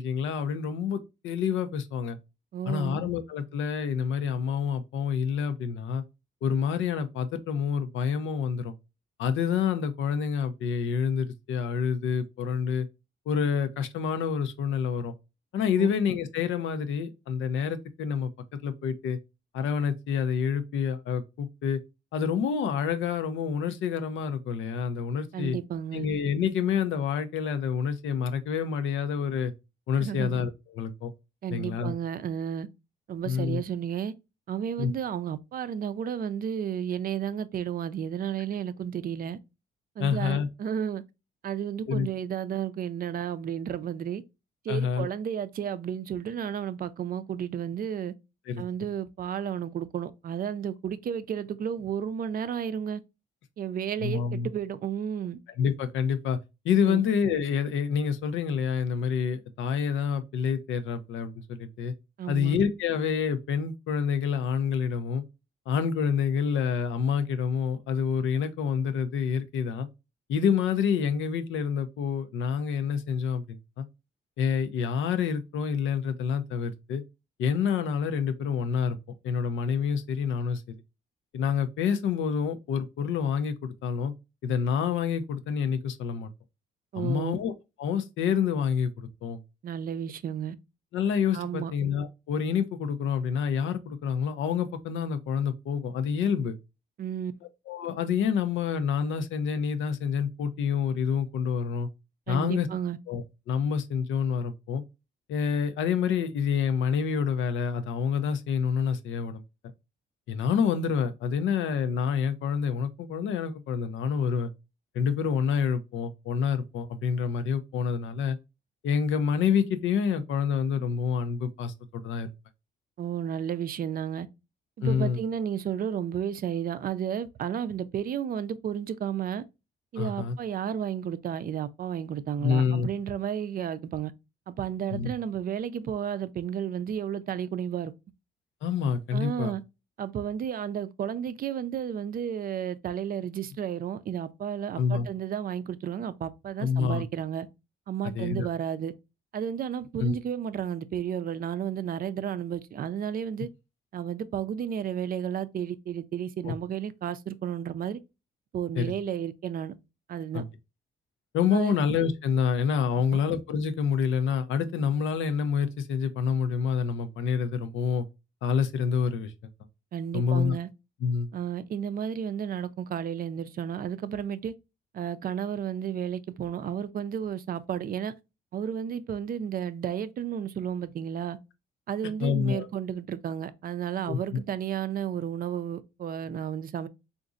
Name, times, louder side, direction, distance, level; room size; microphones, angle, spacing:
voice 1, 0.0-2.2 2.7-6.0 6.4-8.7 9.2-12.9 13.3-15.1 15.5-18.3 18.6-19.2 19.5-21.8 22.1-25.6 25.9-29.5 29.9-31.1 31.5-31.9 33.2-33.6 34.8-34.9 40.0-40.5 41.9-42.1 44.7-45.1 48.5-48.6 54.0-54.5 55.6-56.4 56.6-61.9 62.3-65.2 65.7-69.9 70.3-73.9 74.4-77.0 77.4-79.0 79.2-80.6 81.3-84.1 84.4-86.3 86.9-87.5 87.8-89.4 90.9-96.5 97.7-101.9 102.3-102.7 103.1-104.8 105.3-109.4 110.3-114.5 114.9-118.4 118.8-122.3 124.8-125.2 130.0-130.4 132.4-132.9 134.9-135.1 138.6-139.5 144.8-145.1 146.6-147.0 148.2-148.5 150.0-150.2 156.5-156.6 158.8-158.9 160.3-160.4 161.3-168.0 168.4-169.3 170.1-170.5 171.0-171.3 182.2-182.7 184.1-184.4, left 7 dB, 75° left, 0.6 m, -27 dB
voice 2, 2.5-3.0 15.8-15.9 25.3-26.1 30.0-30.4 31.4-32.7 33.1-34.1 34.5-39.4 40.0-41.0 41.4-44.2 44.6-48.1 48.6-53.0 53.6-55.4 56.9-57.0 62.2-62.6 86.9-87.4 89.6-90.6 91.3-91.7 97.0-97.3 102.3-103.0 123.0-124.3 124.8-129.4 129.9-134.1 134.5-137.9 139.1-139.6 140.0-147.5 147.9-148.9 149.3-153.5 153.9-158.0 158.5-159.7 160.1-160.4 161.5-161.8 163.1-163.2 169.9-170.7 171.3-174.5 174.9-178.1 178.5-181.4 181.9-186.9, right 9 dB, 45° right, 0.4 m, -32 dB
3.8 x 2.5 x 2.4 m
cardioid pair, 90°, 20 cm